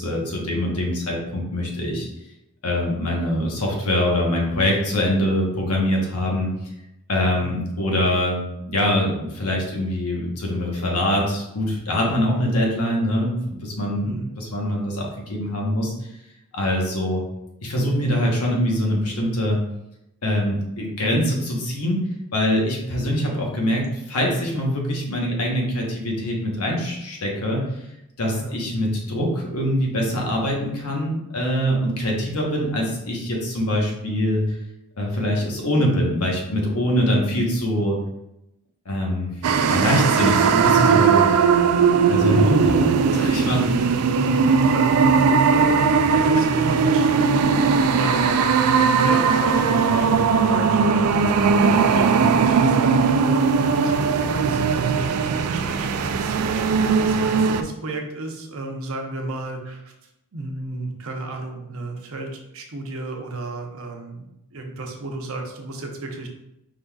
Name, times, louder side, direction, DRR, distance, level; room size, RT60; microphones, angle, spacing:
voice 1, 0.0-2.1 2.6-6.5 7.1-15.9 16.5-17.2 17.6-19.6 20.2-22.0 22.3-27.6 28.2-34.6 35.0-38.0 38.8-39.3 39.7-41.3 42.1-43.9 46.8-46.9, equal, 85° left, -1 dB, 1.1 m, -23 dB
voice 2, 14.0-14.3 28.3-28.6 39.5-39.7 44.0-47.5 47.9-48.5 48.8-59.9 60.3-66.3, right 2 dB, 65° right, 2 dB, 0.8 m, -33 dB
sound 1, 39.4-57.6, right 5 dB, 90° right, 0.4 m, -19 dB
4.9 x 3.8 x 2.3 m, 0.86 s
head